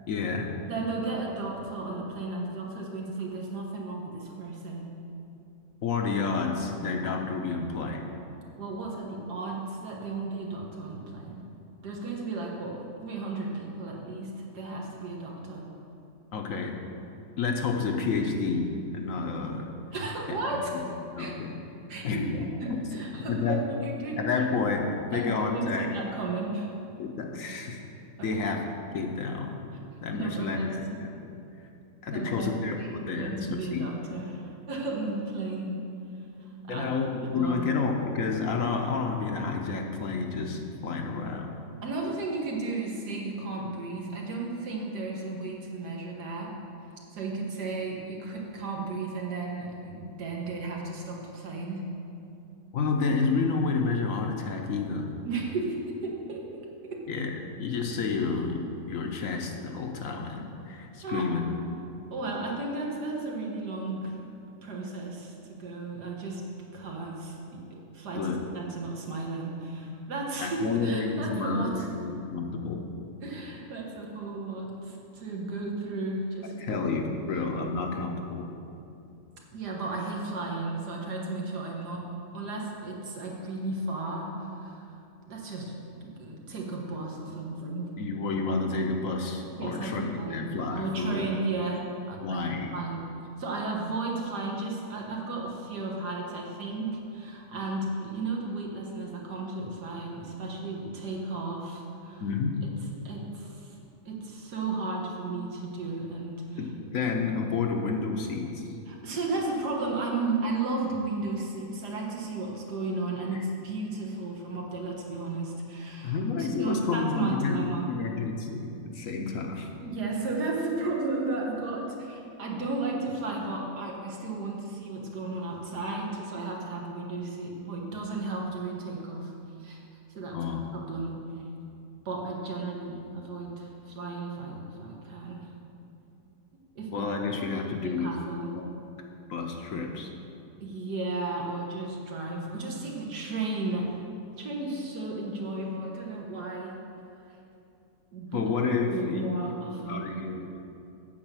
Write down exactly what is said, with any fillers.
Yeah. Then they'll get a doctor on the plane, and the doctor is going to say, "There's nothing wrong with this person." What are the odds that doctor will be on the plane? Well, what are the odds that there won't be a doctor on the plane? There's going to be like, what, three hundred people at least. There has to be a doctor. Okay. Let's hope it's a PhD and not a... What? at, that, at that point, they go on to... They have to get down. That no, mission that at the close of their there succeed. Then I don't want to get on because I don't, I don't want to be in a hijacked plane just flying around. Another thing you could do is say you can't breathe. I don't think there's a way to measure that. So you could say you could, can't breathe and then then they'd have to stop the plane. Well, there is really no way to measure a heart attack either. Yeah, you just say your your chest the whole time and screaming. Oh, well, I think that's that's a really long process to go. Uh, just because flights that's about smiling. That's that's a lot. That's a whole lot to go through. Just I tell you, bro, I'm not comfortable. Yeah, but I hate flying, so I try to make sure I'm not, unless it's like really far. Let's just take a bus or something. You, or you rather take a bus or yes, a train and fly? Or a train, yeah. Why? So I avoid flying. Just I, I've got a fear of heights, I think, and you know the weightlessness that comes with flying, especially with takeoff. Mm-hmm. It's it's it's so hard for me to do, and then avoid the window seats. So that's the problem. I'm, I love the window seats. I like to see what's going on, and it's beautiful from up there. Let's be honest. It's not that's my dilemma. At the same time. Yeah, so that's the problem that I've got. I don't like to fly, but I, I still want to see what's going on outside, so I have to have a window seat. But it doesn't help during takeoff. So that's oh. the problem. But I generally avoid flying if I if I can. If well, I guess you have to do bus trips. Yeah, or just drive, or just take the train. The train is so enjoyable. I don't know why. But what if you,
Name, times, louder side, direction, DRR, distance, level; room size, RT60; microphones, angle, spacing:
voice 1, 0.1-0.5 5.8-8.0 16.3-16.8 17.4-19.7 20.3-20.4 20.7-20.9 21.2-21.6 22.0-23.0 23.3-23.6 24.2-25.9 27.0-27.8 28.2-28.6 28.9-29.6 30.0-30.8 31.3-31.4 32.0-33.9 36.7-41.5 52.7-55.1 57.1-61.4 68.1-68.4 70.4-72.9 76.6-78.5 88.0-91.3 92.2-92.7 102.2-102.6 106.6-108.6 116.0-119.8 130.3-130.6 136.9-138.2 138.6-138.7 139.3-140.1 148.3-149.2 149.9-150.5, left 4 dB, 65° left, 2 dB, 1.1 m, -30 dB
voice 2, 0.6-5.0 8.6-11.4 11.8-15.7 19.9-20.7 21.2-21.4 21.9-24.3 25.1-26.7 28.2-28.4 30.1-30.9 32.1-35.9 36.7-36.9 37.3-37.7 41.8-46.6 47.1-51.9 55.2-56.4 56.8-57.0 61.0-61.2 62.1-64.1 64.6-71.9 73.2-76.9 79.5-82.1 82.3-84.9 85.3-87.9 89.6-92.5 92.7-93.1 93.4-102.2 103.0-103.8 104.1-106.6 108.9-117.9 119.8-129.3 129.6-129.8 130.1-130.4 130.7-131.2 132.1-135.5 136.8-137.1 137.5-138.6 140.6-143.9 144.4-146.8 148.1-148.5 148.7-150.0, right 3 dB, 85° right, -1 dB, 1.9 m, -34 dB
8.7 x 5.3 x 7.4 m, 2.7 s
omnidirectional pair, 1.7 m